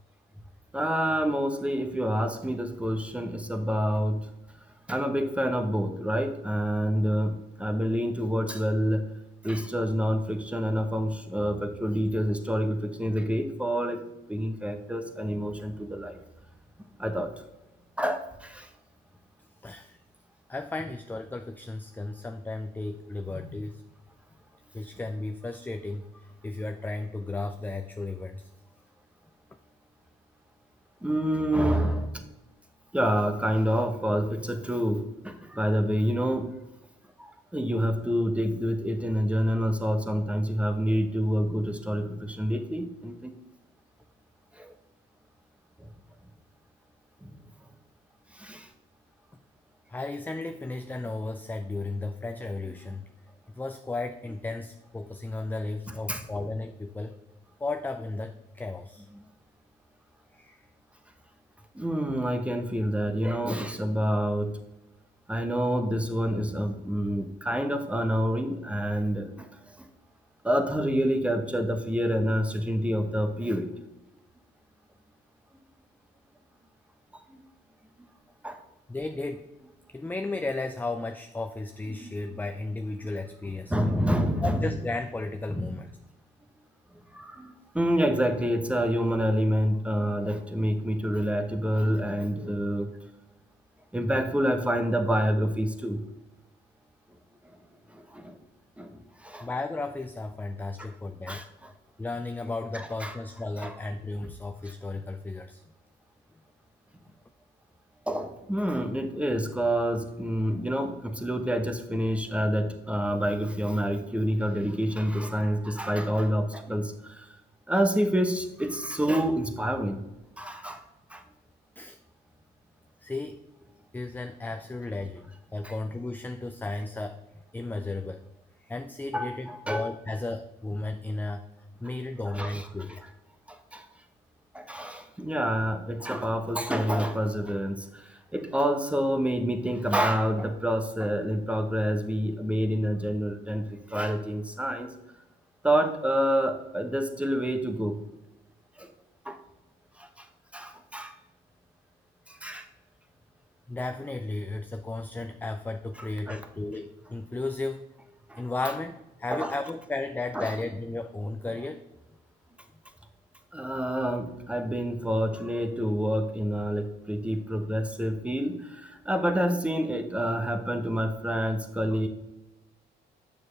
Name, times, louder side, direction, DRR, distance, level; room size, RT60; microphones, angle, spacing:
voice 1, 0.7-4.2 4.9-9.0 9.4-14.0 14.3-16.2 17.0-17.3 18.0-18.7 23.3-23.5 31.0-32.2 32.9-36.5 37.2-43.3 44.6-44.7 47.2-47.4 48.3-48.7 56.1-56.2 61.7-64.5 65.3-69.5 70.4-73.7 77.3-77.4 78.4-78.6 81.9-82.1 83.7-84.7 85.5-85.7 87.1-92.9 93.9-96.0 97.4-97.6 97.9-98.4 98.8-99.5 100.8-100.9 101.3-101.7 102.7-103.2 103.6-103.7 108.1-117.3 117.7-120.0 120.4-120.8 121.1-121.2 125.6-125.7 129.1-129.9 132.3-132.7 133.5-133.9 134.5-144.9 145.6-148.0 148.8-148.9 149.2-149.4 150.0-150.3 150.5-151.1 152.3-152.7 156.0-156.4 158.3-158.7 159.3-159.5 160.3-160.5 163.5-172.1, equal, 5° right, 6 dB, 0.9 m, -28 dB
voice 2, 19.6-20.0 20.5-23.8 24.7-28.5 49.9-53.1 53.5-57.2 57.6-59.1 60.3-60.6 78.9-79.5 79.9-83.7 84.4-85.9 99.4-101.5 102.0-105.6 121.8-122.0 123.0-123.4 123.9-127.2 127.5-128.2 128.6-131.5 131.8-133.0 153.7-157.8 158.4-158.9 159.2-161.8, left 2 dB, 10° left, 7 dB, 0.4 m, -34 dB
6.7 x 6.7 x 3.2 m, 0.99 s
cardioid pair, 90°, 20 cm